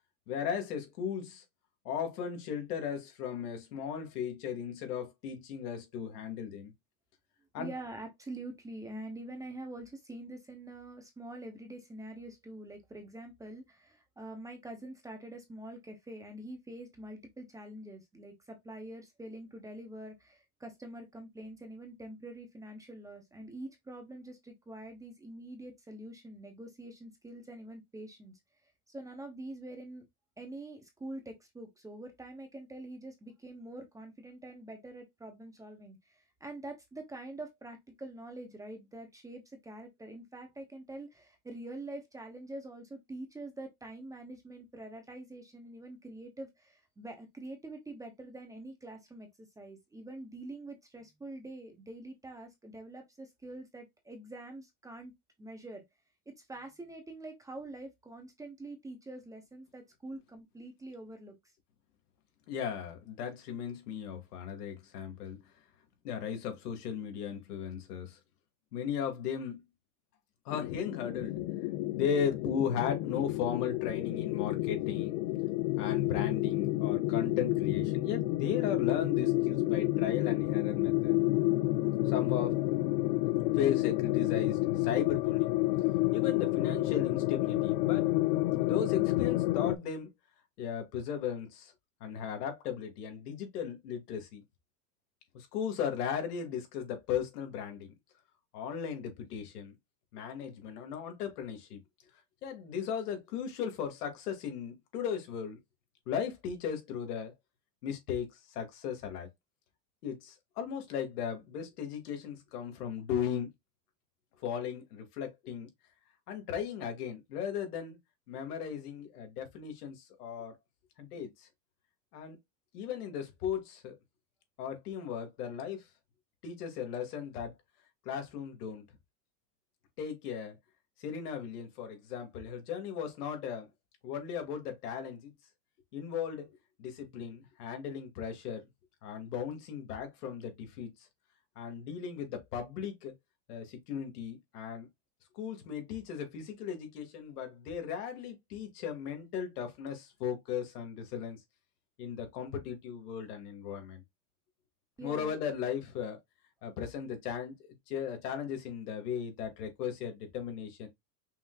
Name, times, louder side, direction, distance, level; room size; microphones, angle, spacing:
voice 1, 0.3-1.4 1.8-6.7 7.5-7.7 62.5-65.4 66.0-68.2 68.7-69.6 70.5-75.2 75.8-81.2 82.0-82.6 83.5-85.5 86.1-88.1 88.6-90.1 90.6-91.7 92.0-94.4 95.3-97.9 98.5-99.7 100.1-101.8 102.4-105.6 106.1-107.3 107.8-109.3 110.0-113.5 114.4-115.7 116.3-118.0 118.3-120.5 121.0-121.5 122.1-122.4 122.7-124.0 124.6-125.9 126.4-127.5 128.1-128.8 130.0-130.6 131.0-133.7 134.0-135.3 135.9-136.5 136.8-138.7 139.0-141.1 141.6-143.1 143.5-144.9 145.3-151.4 152.0-154.0 155.0-156.2 156.6-157.5 157.9-160.9, left 8 dB, 85° left, 2.2 m, -36 dB
voice 2, 7.6-28.4 28.9-30.0 30.4-55.1 55.4-55.9 56.3-61.3 155.0-155.3, right 1 dB, 5° right, 0.8 m, -45 dB
sound 1, 70.5-89.8, left 19 dB, 50° left, 0.5 m, -30 dB
5.8 x 3.9 x 2.3 m
supercardioid pair, 155°, 45 cm